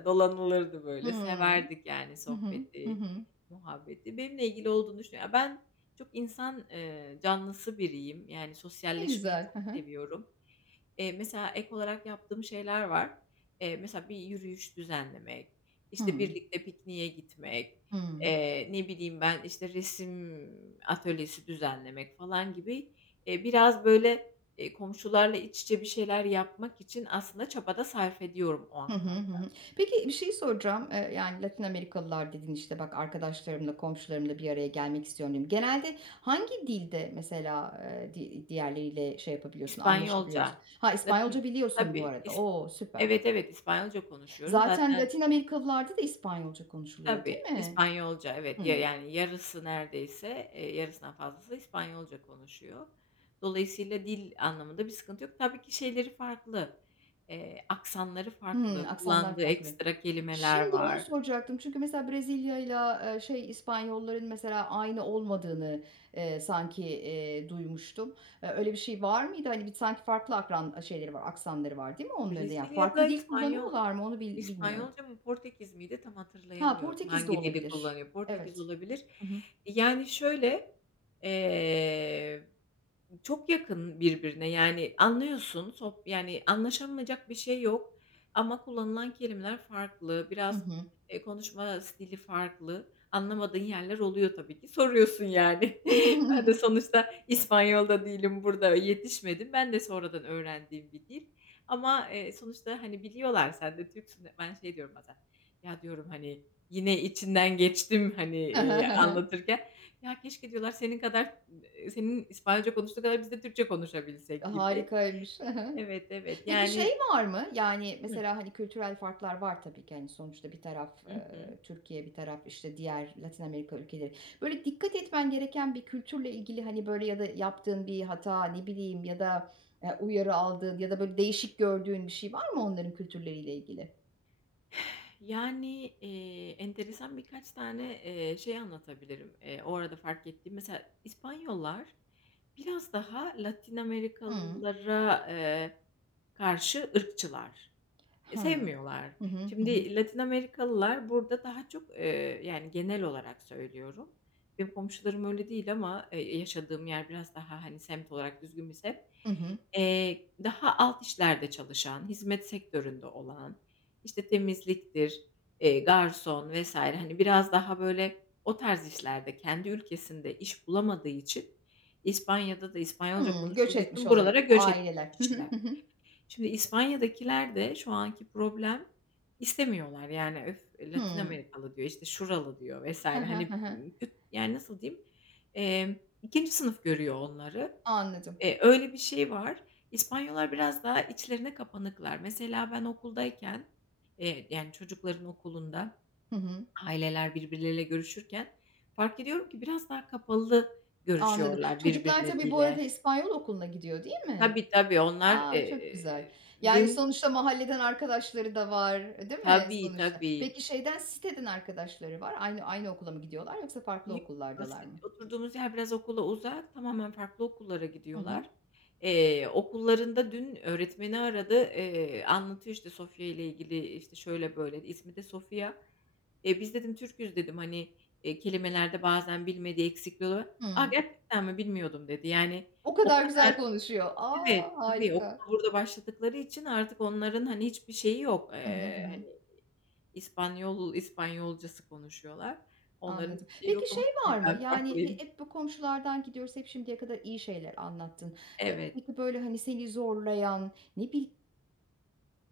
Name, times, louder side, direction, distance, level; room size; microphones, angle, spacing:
voice 1, 0.0-2.9 3.5-5.6 6.1-9.4 9.9-10.2 11.0-13.1 13.6-15.4 15.9-16.6 16.9-17.1 17.4-17.6 18.2-22.8 23.3-24.2 24.6-28.9 29.3-29.4 39.7-40.5 41.8-42.4 43.0-45.0 47.1-52.8 53.4-56.7 57.3-61.0 72.3-73.7 74.4-76.7 77.1-78.3 78.6-80.6 81.2-82.4 83.2-87.8 88.3-90.5 91.1-92.8 93.1-94.5 94.7-101.2 101.7-103.9 104.2-104.9 105.6-106.4 106.7-114.4 114.7-114.8 115.7-116.9 118.1-118.2 121.1-121.5 134.7-140.2 140.5-141.8 142.6-145.7 146.4-147.7 148.3-149.1 149.5-154.1 154.6-159.0 159.7-163.5 164.3-165.2 165.6-168.1 168.5-171.4 172.0-173.5 174.0-174.7 175.4-175.5 176.4-178.8 179.4-183.9 184.3-185.0 185.5-186.0 186.3-187.7 188.4-189.6 189.9-193.6 194.2-195.9 196.8-198.5 199.0-200.0 200.3-200.6 201.1-202.7 204.4-206.2 206.7-207.0 209.4-210.5 214.1-214.2 214.6-214.7 215.2-218.5 219.0-225.7 226.4-227.9 228.2-230.4 230.8-231.0 231.3-232.6 233.4-233.5 234.4-239.4 240.2-242.6 243.0-244.0 244.4-245.1 248.6-248.9, left 4 dB, 25° left, 0.4 m, -32 dB
voice 2, 1.0-1.7 2.3-3.2 9.0-9.8 16.0-16.3 17.9-18.3 28.9-40.4 40.8-43.0 44.3-47.8 48.6-48.8 58.5-59.7 60.3-74.9 76.6-77.9 78.3-78.5 79.2-79.4 90.5-90.8 95.9-96.6 108.5-109.2 114.4-115.8 116.3-120.3 120.6-129.4 129.8-133.9 144.3-144.6 148.3-148.7 149.2-149.8 159.2-159.6 173.2-175.8 180.9-181.4 183.1-183.8 187.8-188.4 196.3-196.7 201.2-204.5 205.2-210.0 210.4-215.0 218.1-218.4 230.6-230.9 232.9-235.4 238.7-239.2 243.1-245.1 245.5-248.8 249.2-251.3, right 2 dB, 25° right, 0.7 m, -33 dB
7.9 x 3.1 x 6.3 m
head